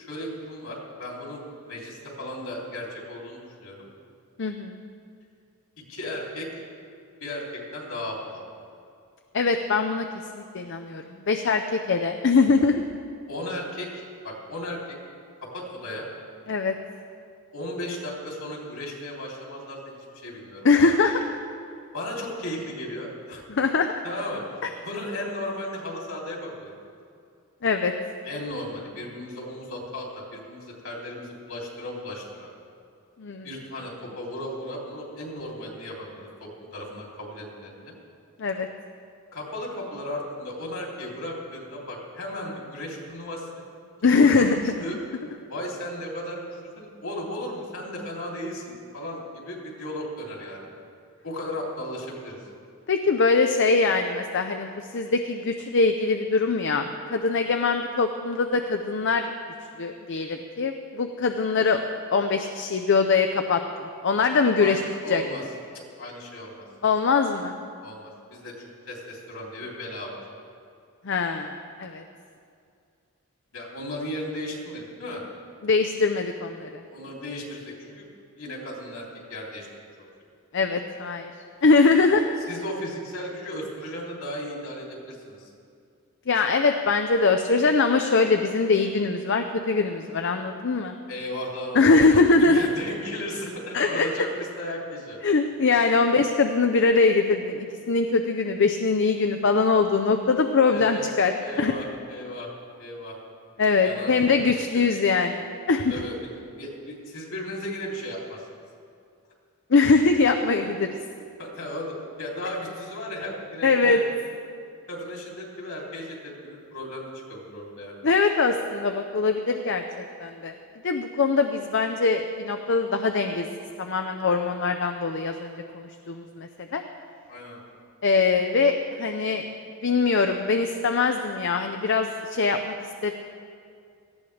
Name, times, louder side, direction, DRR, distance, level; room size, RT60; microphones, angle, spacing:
voice 1, 0.0-3.9 5.9-6.5 7.2-7.4 7.7-8.5 13.3-15.0 15.4-16.1 17.5-20.9 21.9-23.4 24.0-24.4 24.8-26.7 28.2-32.5 33.4-37.9 39.3-43.7 44.0-44.5 44.8-45.0 45.5-50.7 51.2-52.4 64.6-65.4 66.0-66.6 67.8-70.3 73.5-75.2 76.9-78.0 78.4-79.7 80.0-80.1 82.5-85.5 91.1-91.8 92.1-95.2 100.7-101.0 101.4-102.5 102.8-103.1 103.8-104.6 105.9-106.3 106.6-108.4 111.4-114.1 114.9-117.9 127.3-127.6, left 1 dB, 75° left, -2 dB, 3.1 m, -35 dB
voice 2, 4.4-4.8 9.3-10.0 10.3-12.8 16.5-16.7 20.6-21.2 23.5-23.9 27.6-27.9 33.2-33.5 38.4-38.7 44.0-44.7 52.9-54.7 54.9-59.3 59.8-61.8 62.1-63.6 64.0-64.8 65.1-65.2 66.8-67.6 71.0-72.0 75.6-76.8 80.5-81.3 81.6-82.4 86.3-90.9 91.7-92.7 93.7-94.1 95.2-101.3 101.6-101.7 103.6-105.9 109.7-110.9 113.6-114.0 118.0-120.5 120.8-123.5 123.8-126.8 128.0-129.5 129.8-132.7 133.0-133.1, left 4 dB, 55° left, 6 dB, 0.6 m, -22 dB
18.0 x 14.5 x 3.3 m, 2.3 s
head